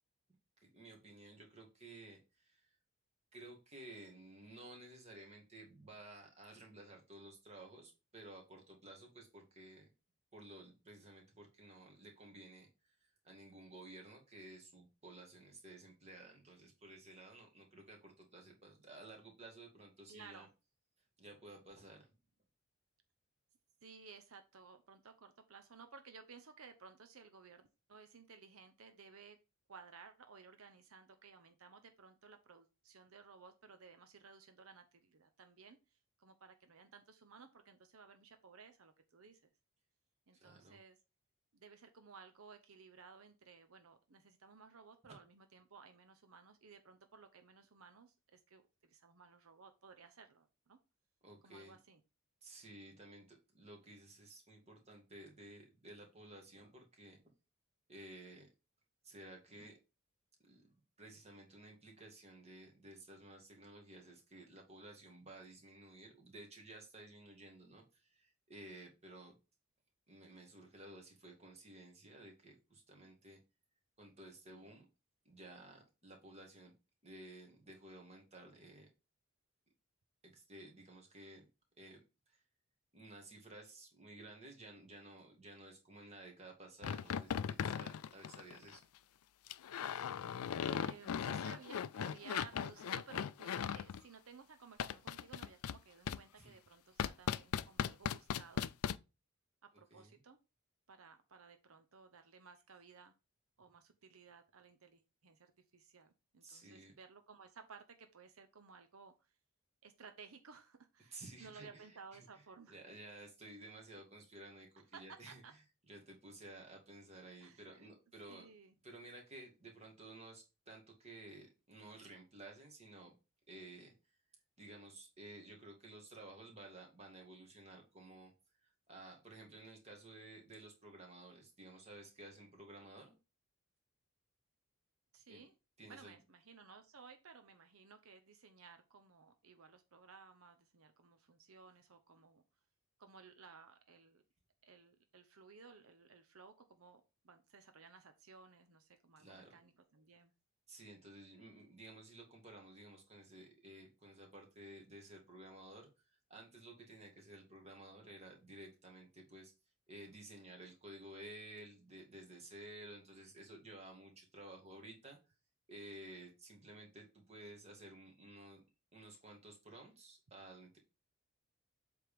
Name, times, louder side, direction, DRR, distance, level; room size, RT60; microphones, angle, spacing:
voice 1, 0.6-2.8 3.3-9.9 10.3-20.5 21.2-22.1 40.3-40.8 51.2-51.8 52.4-57.2 57.9-58.5 59.0-59.8 60.5-60.7 61.0-69.3 70.1-73.4 74.0-74.8 75.3-76.7 77.0-78.9 80.2-81.5 81.8-82.0 82.3-82.4 82.9-88.8 96.4-96.6 99.9-100.2 106.4-106.9 111.0-112.3 112.7-115.6 115.9-118.5 118.8-123.1 123.5-123.9 124.6-128.3 128.6-133.2 135.3-135.4 135.8-136.2 149.2-149.6 150.7-159.5 159.9-165.2 165.7-168.6 168.9-170.8, right 1 dB, 30° right, 1 dB, 2.1 m, -55 dB
voice 2, 20.1-20.5 23.8-29.4 29.7-39.4 40.3-41.0 41.5-50.8 51.4-52.0 74.5-74.7 90.6-98.7 99.6-100.4 100.9-103.1 103.6-109.1 109.8-112.8 114.9-115.5 117.4-117.9 118.3-118.7 135.1-135.5 135.9-142.4 143.0-144.2 144.6-150.3, right 5 dB, 80° right, 8 dB, 0.8 m, -58 dB
Balloon rubbing, 86.8-88.8 89.5-94.0 94.8-95.8 96.1-96.2 97.0-99.0, left 8 dB, 90° left, 0.4 m, -38 dB
7.8 x 3.6 x 5.0 m, 0.28 s
head